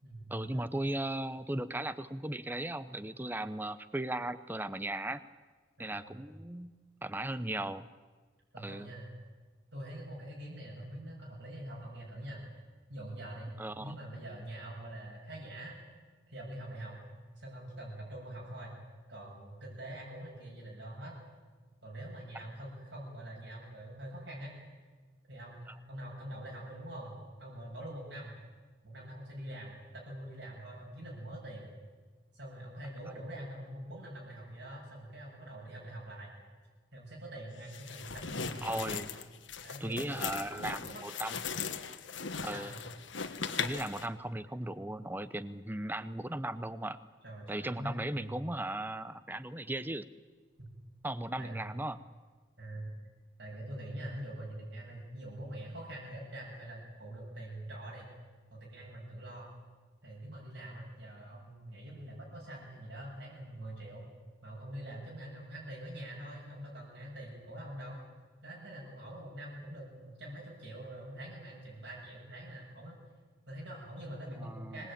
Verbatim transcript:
Ừ, nhưng mà tôi ờ, tôi được cái là tôi không có bị cái đấy không, tại vì tôi làm ờ, freelance, tôi làm ở nhà á, nên là cũng À, thoải mái hơn nhiều. ủa Ừ. nha, tôi thấy có một cái ý kiến này là không biết nó có hợp lý hay không, ông nghe thử nha. Ví dụ giờ đi, Ờ. nếu mà bây giờ nhà ông gọi là khá giả, thì ông đi học đại học, xong ông chỉ cần tập trung vào học thôi, còn kinh tế ăn uống này kia gia đình lo hết. Còn nếu mà nhà ông không không gọi là nhà ông gọi hơi khó khăn ấy, thì ông ông đậu ông đậu đại học được đúng không, ông gọi là bảo lưu một năm, một năm đó ông sẽ đi làm, tập trung vô đi làm thôi, ông kiếm được một mớ tiền, xong rồi ông hay đủ đủ để ăn trong bốn năm năm đại học gì đó, xong rồi cái ông bắt đầu đi học đại học lại, thì ông sẽ có tiền ăn cái tiền sắp tới. Thôi, Đấy, tôi tôi nghĩ nghĩ là hả, làm một năm. Ờ, tôi nghĩ là một năm không thì không đủ nổi tiền ăn bốn năm năm đâu mà. à, Tại vì trong một năm đấy mình cũng hả, phải ăn uống này kia chứ. Không, một năm mình tại làm đó. à, tại vì tôi nghĩ nha, ví dụ mà tiền ăn đi, ví dụ bố mẹ khó khăn thì ít ra cũng phải là phụ được tiền trọ đi, còn tiền ăn mình tự lo. Thì nếu mà đi làm á, giờ ông nhảy giống như là bách hóa xanh hay gì đó, một tháng được mười triệu, mà ông không đi làm chấp ăn ông ăn tiền ở nhà thôi, ông đâu cần ăn tiền của ông đâu. Đó, thế là cũng ổn, một năm cũng được trăm mấy chục triệu rồi, một tháng ông ăn chừng ba triệu một tháng là ổn lắm. Tôi thấy nó ổn, nhưng mà nó bị có một cái Ờ, là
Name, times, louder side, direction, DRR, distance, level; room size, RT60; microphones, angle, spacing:
voice 1, 0.3-5.2 5.8-6.7 7.0-7.9 8.6-8.9 13.6-13.9 25.7-25.8 38.6-39.1 39.8-41.4 42.4-42.7 43.6-47.0 47.5-50.1 51.0-52.0 74.4-74.8, right 1 dB, 10° right, 14 dB, 0.8 m, -37 dB
voice 2, 5.8-6.2 8.5-9.1 9.7-12.5 12.9-15.7 16.3-17.0 17.4-18.7 19.1-21.2 21.8-24.5 25.3-28.3 28.8-31.7 32.3-36.3 36.9-38.8 39.6-40.1 40.8-41.0 42.5-42.8 47.2-48.3 51.4-51.7 52.6-52.9 53.4-58.1 58.5-59.5 60.0-64.1 64.4-68.0 68.4-73.0 73.5-74.9, right 1 dB, 65° right, -3 dB, 6.9 m, -44 dB
backpack rustling sounds, 37.7-44.1, left 6 dB, 75° left, 1.6 m, -38 dB
25.5 x 19.5 x 8.9 m, 1.4 s
head